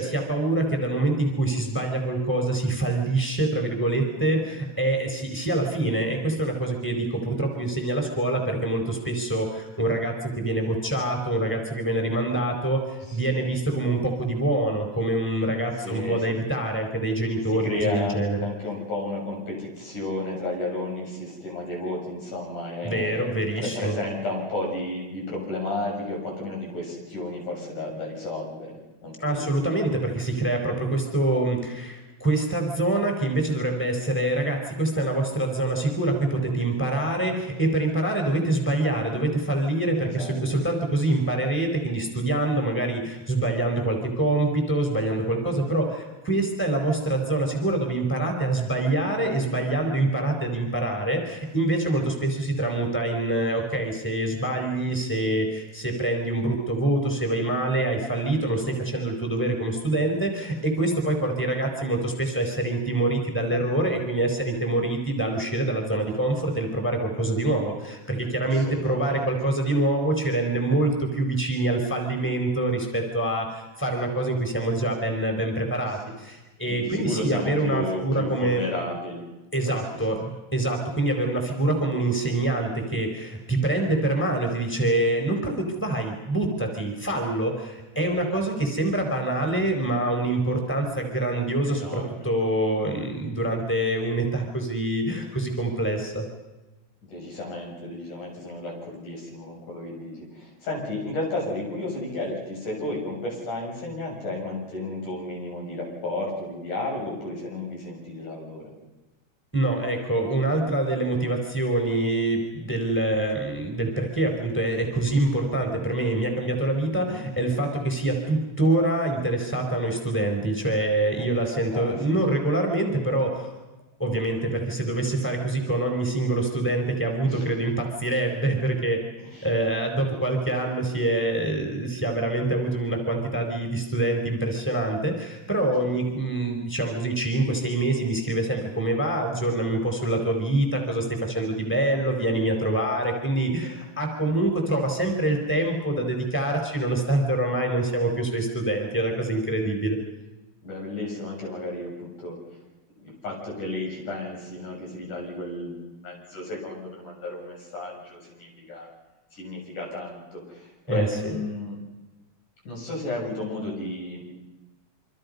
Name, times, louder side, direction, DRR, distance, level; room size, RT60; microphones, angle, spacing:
voice 1, 0.0-18.4 22.8-23.9 29.2-78.6 79.5-96.2 109.5-123.6 124.0-129.0 129.4-150.0 160.9-161.4, right 2 dB, 5° left, 2 dB, 4.4 m, -25 dB
voice 2, 4.2-4.5 13.2-13.5 15.8-16.2 17.5-29.5 40.0-40.4 58.5-58.8 68.4-69.3 76.6-79.2 79.7-80.0 91.7-92.3 92.8-93.1 97.0-108.7 117.0-117.2 121.2-121.3 121.7-122.0 127.3-127.4 129.2-129.5 150.6-152.4 153.0-158.9 159.3-161.8 162.6-164.3, left 2 dB, 80° left, -1 dB, 8.8 m, -33 dB
28.5 x 25.5 x 5.5 m, 1.1 s
omnidirectional pair, 3.5 m